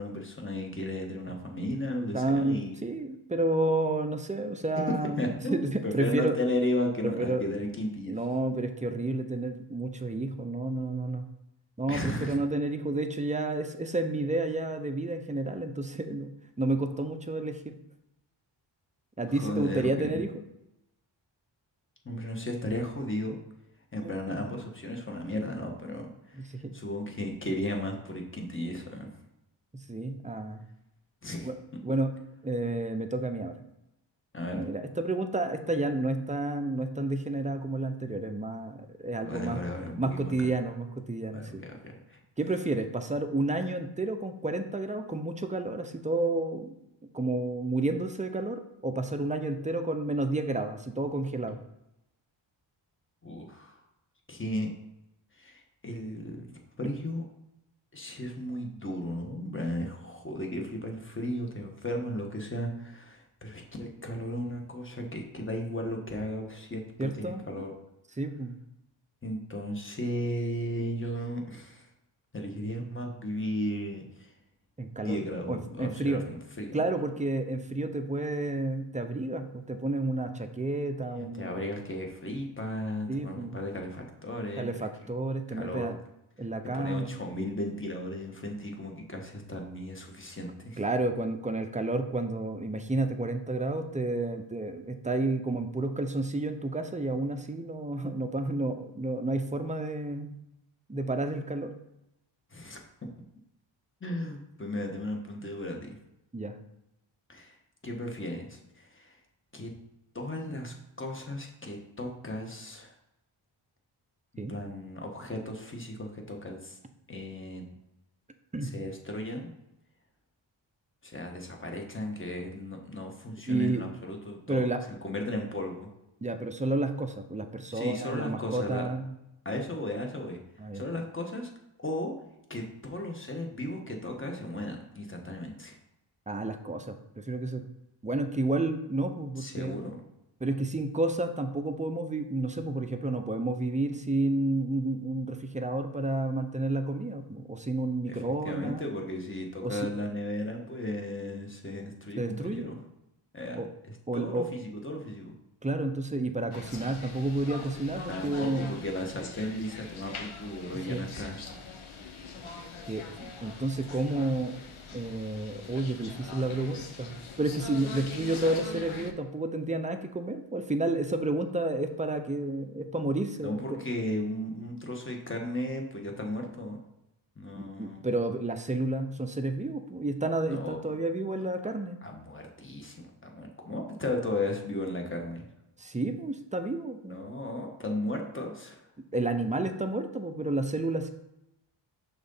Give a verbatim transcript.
persona que quiere tener una familia, lo que sea, Tan- y sí, pero no sé, o sea, prefiero no prefiero, tener hijos que, no, que prefiero, tener quintillas. no, pero es que horrible tener muchos hijos, no, no, no, no. No, prefiero no tener hijos, de hecho ya es, esa es mi idea ya de vida en general, entonces no, no me costó mucho elegir. ¿A ti sí te Joder, gustaría ok. tener hijos? Hombre, no sé, estaría jodido. En plan, ambas opciones son una mierda, ¿no? Pero Sí, supongo que quería más por el quintillizo, ¿no? sí, ah. Bu- Bueno, eh, me toca a mí ahora. A ver, Ya, mira, esta pregunta, esta ya no es tan, no es tan degenerada como la anterior, es más, es algo vale, más, vale, vale, un más poquito más calma. cotidiano, más cotidiano, Vale, ok, sí. ok. ¿Qué prefieres? ¿Pasar un año entero con cuarenta grados, con mucho calor, así todo como muriéndose de calor? ¿O pasar un año entero con menos diez grados, así todo congelado? Uf, que el frío sí es muy duro, ¿no? En plan, joder, que flipa el frío, te enfermas, lo que sea. Pero es que el calor es una cosa que, que da igual lo que hagas, siempre tienes ¿Cierto? calor. Sí, pu. Entonces, yo elegiría más vivir En diez calor o grados, en, en o sea, frío. en frío. Claro, porque en frío te puede, te abrigas, pues, te pones una chaqueta, Te un, abrigas que flipa, te sí, pones pu, un par de calefactores, es que calefactores, te metes calor. a- en la Te pones cama. ocho mil ventiladores enfrente y como que casi hasta ni es suficiente. Claro, con, con el calor, cuando imagínate cuarenta grados, te, te, está ahí como en puros calzoncillos en tu casa y aún así no, no, pa- no, no, no hay forma de, de parar el calor. Pues mira, tengo una pregunta yo para ti. Ya. ¿Qué prefieres? ¿Que todas las cosas que tocas, en Sí. plan objetos físicos que tocas, eh, se destruyan? O sea, desaparezcan, que no, no funcionen en Y, absoluto, pero todo, se la, convierten en polvo. ya, pero solo las cosas, pues, las Sí, personas, solo las las cosas, la- mascotas. a eso voy, a eso voy. Ah, ya. Solo las cosas o que todos los seres vivos que tocas se mueran instantáneamente. Ah, las cosas. Prefiero que se. Bueno, es que igual no, pues, porque. Seguro. Pero es que sin cosas tampoco podemos vivir. No sé, pues, por ejemplo, no podemos vivir sin un, un refrigerador para mantener la comida, o sin un microondas, Efectivamente, porque si o tocas si la nevera, pues se se destruye con un destruye. hielo. Eh, O, es o, todo lo o- físico, todo lo físico. claro, entonces, y para cocinar tampoco podría cocinar Tampoco, porque. porque la sartén dice a tomar por culo, rellena Sí. está. Que, entonces, ¿cómo? Eh, oye, qué difícil la pregunta. Pero es que si destruyo todos los seres vivos, tampoco tendría nada que comer, pues. Al final, esa pregunta es para que, es para morirse. No Te- porque un, un trozo de carne, pues ya está muerto. No, Pero las células son seres vivos, pues, y están, ade- están no, todavía vivos en la carne. está muertísimo. Está muerto. ¿Cómo No, está todavía vivo en la carne? sí, pues está vivo. No, están muertos. El animal está muerto, pues, pero las células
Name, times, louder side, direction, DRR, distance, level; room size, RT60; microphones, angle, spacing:
voice 1, 0.0-2.8 5.2-8.2 11.9-12.4 19.2-20.2 22.0-23.4 23.9-26.4 26.7-29.1 31.2-31.5 34.3-34.6 39.2-40.3 41.3-42.2 53.2-53.8 54.3-54.7 55.4-57.2 57.9-67.7 69.2-71.9 72.3-74.3 74.9-76.8 81.1-84.6 85.5-85.9 86.7-90.8 102.5-102.8 104.0-106.0 107.3-107.5 107.8-109.2 109.5-109.7 110.1-112.9 114.3-116.8 117.1-117.7 118.6-119.5 121.0-124.7 125.0-125.9 127.7-128.9 129.4-130.4 130.7-131.5 131.8-132.1 132.5-135.8 139.4-140.0 148.1-152.7 153.3-155.3 158.1-161.5 173.4-176.8 177.4-178.0 180.5-180.9 182.0-185.4 187.1-188.8, left 1 dB, 25° left, 2 dB, 1.4 m, -35 dB
voice 2, 2.1-5.2 5.5-6.3 7.0-7.4 8.1-11.2 11.8-16.3 16.6-17.8 19.2-20.4 24.0-24.4 26.3-26.7 29.7-30.6 31.4-31.5 31.8-32.1 32.4-33.5 34.6-39.6 40.0-41.6 42.4-46.8 47.1-51.6 67.0-67.6 68.2-68.6 74.8-75.2 75.5-76.2 76.7-81.6 83.1-83.6 84.6-85.9 86.4-87.2 90.8-100.3 100.9-101.7 106.3-106.6 114.4-114.6 118.5-118.7 123.5-123.9 124.5-124.8 126.2-129.1 130.6-130.9 136.3-137.6 138.0-139.8 140.4-148.8 149.6-149.8 152.2-152.7 153.6-153.7 154.1-154.4 155.6-158.7 160.9-161.1 162.9-164.6 164.9-173.9 177.8-182.0 185.8-187.2 189.1-191.1, right 2 dB, 15° right, 7 dB, 0.6 m, -31 dB
sound 1, 156.5-169.1, left 4 dB, 85° left, 1.1 m, -43 dB
6.2 x 3.9 x 5.5 m, 0.86 s
wide cardioid pair, 105°, 48 cm